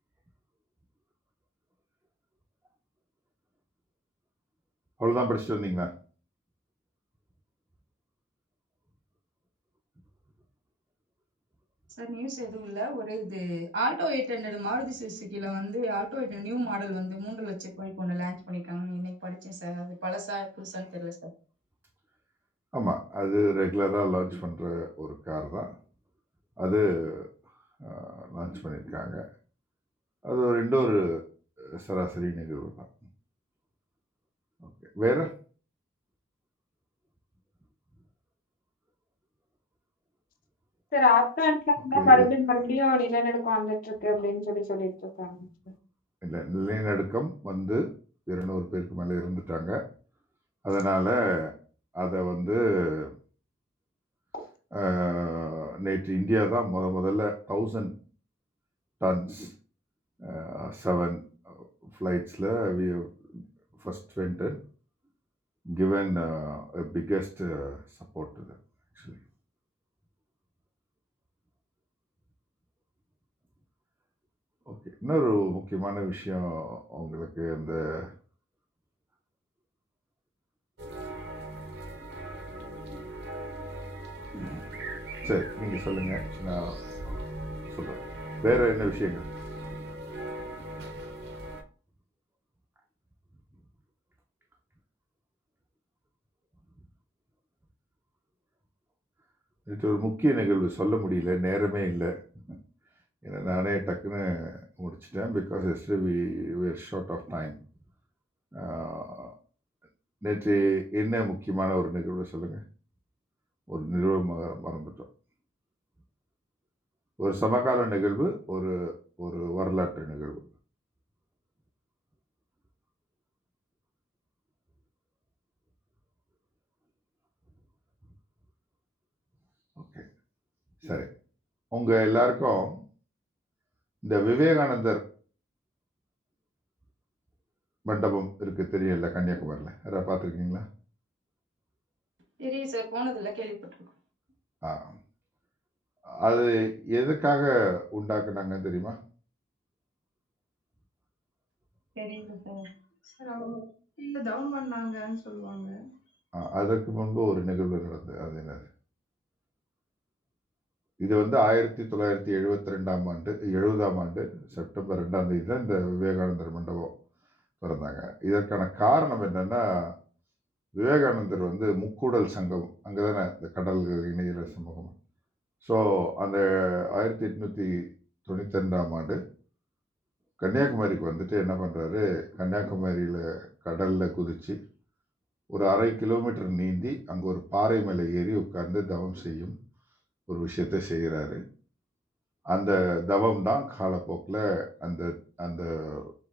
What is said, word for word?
அவ்வளோதான் படிச்சுட்டு வந்தீங்களா? சார் நியூஸ் எதுவும் இல்லை. ஒரு இது ஆல்டோ எயிட் ஹண்ட்ரட் மாருதி சுசுக்கியில் வந்து ஆல்டோ எயிட் நியூ மாடல் வந்து மூன்று லட்சம் ரூபாய்க்கு ஒன்று லான்ச் பண்ணியிருக்காங்க. இன்னைக்கு படித்தேன் சார். அது பழசா புதுசான்னு தெரியல சார். ஆமாம், அது ரெகுலராக லான்ச் பண்ணுற ஒரு கார் தான். அது லான்ச் பண்ணியிருக்காங்க. அது ஒரு இன்னொரு சராசரி நிகழ்வு தான். ஓகே, வேறு சார் ஆப்கானிஸ்தான்ல மறுபடியும் மறுபடியும் நிலநடுக்கம் வந்துட்டு இருக்கு அப்படின்னு சொல்லி சொல்லிட்டு இருக்காங்க. இல்லை, நிலநடுக்கம் வந்து இருநூறு பேருக்கு மேலே இருந்துட்டாங்க. அதனால் அதை வந்து நேற்று இந்தியா தான் முத முதல்ல thousand tons seven ஃப்ளைட்ஸில் we first went and given biggest support இது ஆக்சுவலி. ஓகே, இன்னொரு முக்கியமான விஷயம் உங்களுக்கு இந்த சரி நீங்கள் சொல்லுங்கள், நான் சொல்கிறேன். வேறு என்ன விஷயங்கள்? இது ஒரு முக்கிய நிகழ்வு, சொல்ல முடியல, நேரமே இல்லை. ஏன்னா நானே டக்குன்னு முடிச்சிட்டேன். Because yesterday we were short of time. நேற்று என்ன முக்கியமான ஒரு நிகழ்வு சொல்லுங்கள். ஒரு நிகழ்வு மறந்துட்டோம். ஒரு சமகால நிகழ்வு, ஒரு ஒரு வரலாற்று நிகழ்வு. ஓகே, சரி. உங்கள் எல்லாருக்கும் இந்த விவேகானந்தர் மண்டபம் இருக்கு தெரியல, கன்னியாகுமரியில். யாராவது பார்த்துருக்கீங்களா? தெரியும் சார், போனதில்லை, கேள்விப்பட்டிருக்கோம். ஆ, அது எதுக்காக உண்டாக்குனாங்க தெரியுமா? தெரியல சார். சார் அவங்க டவுன் பண்ணாங்கன்னு சொல்லுவாங்க. அதற்கு முன்பு ஒரு நிகழ்வு நடந்தது. அது என்னது? இது வந்து ஆயிரத்தி தொள்ளாயிரத்தி எழுபத்தி ரெண்டாம் ஆண்டு எழுபதாம் ஆண்டு செப்டம்பர் ரெண்டாம் தேதி தான் இந்த விவேகானந்தர் மண்டபம் திறந்தாங்க. இதற்கான காரணம் என்னென்னா, விவேகானந்தர் வந்து முக்கூடல் சங்கம், அங்கே தானே இந்த கடல்கள் இணைகிற சமூகம். ஸோ அந்த ஆயிரத்தி எட்நூற்றி தொண்ணூற்றி ரெண்டாம் ஆண்டு கன்னியாகுமரிக்கு வந்துட்டு என்ன பண்ணுறாரு, கன்னியாகுமரியில் கடலில் குதித்து ஒரு அரை கிலோமீட்டர் நீந்தி அங்கே ஒரு பாறை மேலே ஏறி உட்கார்ந்து தவம் செய்யும் ஒரு விஷயத்தை செய்கிறாரு. அந்த தவம் தான் காலப்போக்கில் அந்த அந்த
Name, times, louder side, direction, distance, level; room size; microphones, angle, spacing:
voice 1, 5.0-5.9 22.7-25.7 26.6-27.3 27.8-29.2 30.2-31.2 31.6-32.7 34.6-34.7 35.0-35.3 41.9-42.3 46.2-47.9 48.3-49.8 50.6-51.5 51.9-53.1 54.7-57.9 59.0-59.5 60.2-61.5 62.0-63.1 63.3-63.4 63.8-64.6 65.7-67.8 68.2-68.4 69.0-69.1 74.7-78.1 84.3-84.6 85.2-86.8 87.0-87.2 87.8-88.0 88.4-89.2 99.7-102.2 103.2-107.5 108.5-109.3 110.2-112.6 113.7-114.9 117.2-120.4 130.8-131.1 131.7-132.8 134.0-135.0 137.8-140.6 144.6-144.9 146.0-149.0 156.3-158.6 161.0-166.9 167.6-169.9 170.7-174.9 175.6-177.9 178.3-179.2 180.4-184.6 185.5-189.6 190.3-191.4 192.4-196.1, equal, 10° right, 0.4 m, -28 dB
voice 2, 12.0-21.3 142.4-143.6 152.0-152.7, equal, 80° right, 1.3 m, -33 dB
voice 3, 40.9-45.5, left 2 dB, 45° left, 0.6 m, -24 dB
sound 1, 80.8-91.6, right 1 dB, 60° right, 0.7 m, -39 dB
voice 4, 153.0-153.7 154.0-155.9, equal, 90° left, 1.5 m, -35 dB
4.9 x 3.5 x 2.4 m
head